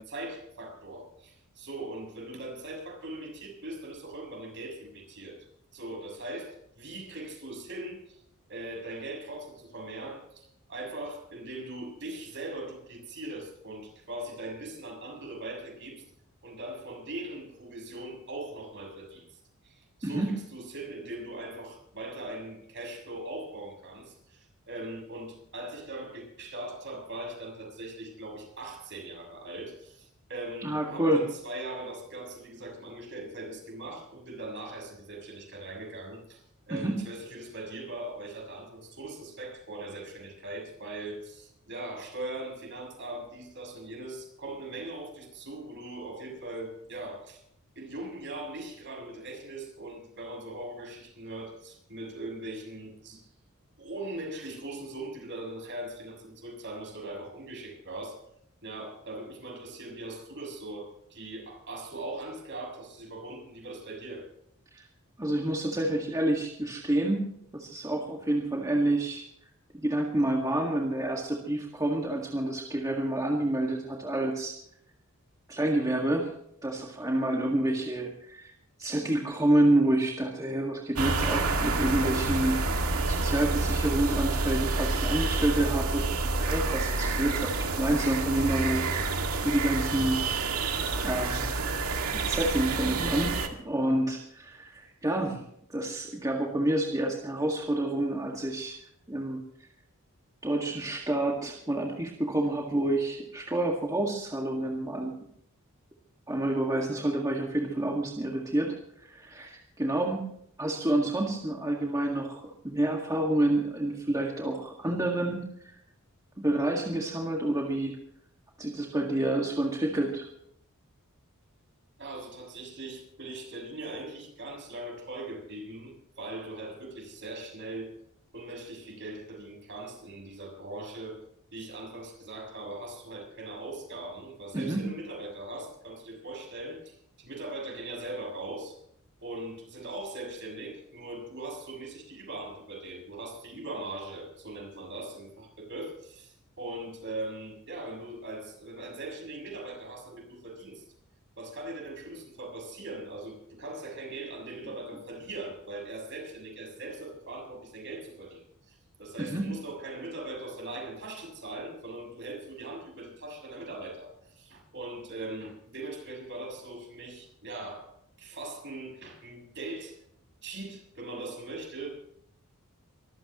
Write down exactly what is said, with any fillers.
Zeitfaktor. So, und wenn du dann Zeitfaktor limitiert bist, dann ist auch irgendwann dein Geld limitiert. So, das heißt, wie kriegst du es hin, äh, dein Geld trotzdem zu vermehren? Einfach, indem du dich selber duplizierst und quasi dein Wissen an andere weitergibst und dann von deren Provision auch nochmal verdienst. So kriegst du es hin, indem du einfach weiter einen Cashflow aufbauen kannst. Ähm, und als ich damit gestartet habe, war ich dann tatsächlich, glaube ich, achtzehn Jahre alt. Ähm, ah, cool. Habe dann zwei Jahre das Ganze, wie gesagt, im Angestelltenverhältnis gemacht und bin danach erst in die Selbstständigkeit reingegangen. Ähm, ich weiß nicht, wie das bei dir war, aber ich hatte anfangs Todesrespekt vor der Selbstständigkeit, weil ja, Steuern, Finanzamt, dies, das und jenes, kommt eine Menge auf dich zu, wo du auf jeden Fall ja, in jungen Jahren nicht gerade mit rechnest, und wenn man so Horrorgeschichten hört, mit irgendwelchen unmenschlich großen Summen, die du dann nachher ins Finanzamt zurückzahlen musst, weil du einfach ungeschickt warst. Ja, da würde mich mal interessieren, wie hast du das so? Die, hast du auch Angst gehabt, hast du sie überwunden? Wie war das bei dir? Also ich muss tatsächlich ehrlich gestehen, dass es auch auf jeden Fall ähnlich die Gedanken mal waren, wenn der erste Brief kommt, als man das Gewerbe mal angemeldet hat als Kleingewerbe, dass auf einmal irgendwelche Zettel kommen, wo ich dachte, hey, was geht jetzt ab mit irgendwelchen Sozialversicherungsanträgen, falls ich Angestellte habe, hey, was ist Wirtschaft? Einzelunternehmer, wo die ganzen äh, Zettel kommen. Und ja, das gab auch bei mir so die ersten Herausforderungen, als ich im deutschen Staat mal einen Brief bekommen habe, wo ich Steuervorauszahlungen mal einmal überweisen sollte, war ich auf jeden Fall auch ein bisschen irritiert. Genau. Hast du ansonsten allgemein noch mehr Erfahrungen in vielleicht auch anderen Bereichen gesammelt, oder wie hat sich das bei dir so entwickelt? Ja, also tatsächlich bin ich der Linie eigentlich ganz lange treu geblieben, weil du halt wirklich sehr schnell unmenschlich viel Geld verdienen kannst in dieser Branche. Wie ich anfangs gesagt habe, hast du halt keine Ausgaben, was selbst wenn du Mitarbeiter hast, kannst du dir vorstellen, die Mitarbeiter gehen ja selber raus und sind auch selbstständig, nur du hast so mäßig die Überhand über denen, du hast die Übermarge, so nennt man das im Fachbegriff. Und ähm, ja, wenn du als wenn du einen selbstständigen Mitarbeiter hast, damit du verdienst, was kann dir denn im schlimmsten Fall passieren? Also du kannst ja kein Geld an den Mitarbeitern verlieren, weil er ist selbstständig, er ist selbst dafür verantwortlich, sein Geld zu verdienen. Das heißt, du musst auch keine Mitarbeiter aus deiner eigenen Tasche zahlen, sondern du hältst nur die Hand über die Tasche deiner Mitarbeiter. Und ähm, dementsprechend war das so für mich ja, fast ein, ein Geld-Cheat, wenn man das so möchte.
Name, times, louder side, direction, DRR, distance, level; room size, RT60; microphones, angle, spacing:
voice 1, 0.0-5.5 5.7-8.2 8.5-16.0 16.4-47.4 47.8-53.3 53.8-58.2 58.6-64.2 84.3-84.5 122.0-127.9 128.3-131.2 131.5-138.8 139.2-150.8 151.4-167.9 168.2-170.0 170.4-171.9, right 2 dB, 55° right, 1 dB, 6.9 m, -40 dB
voice 2, 30.6-31.2 36.7-37.0 64.7-64.8 65.2-67.3 67.5-69.3 69.7-74.6 75.5-76.3 76.6-78.5 78.8-87.5 87.8-90.7 91.0-91.5 92.1-93.4 93.6-95.4 95.7-98.8 99.1-99.4 100.4-105.1 106.3-110.2 110.6-115.7 116.4-118.0 118.6-120.3 134.5-134.8 159.2-159.5, right 1 dB, 15° right, -1 dB, 1.9 m, -28 dB
sound 1, 81.0-93.5, right 3 dB, 90° right, 2.2 m, -28 dB
24.0 x 15.0 x 3.0 m, 0.71 s
head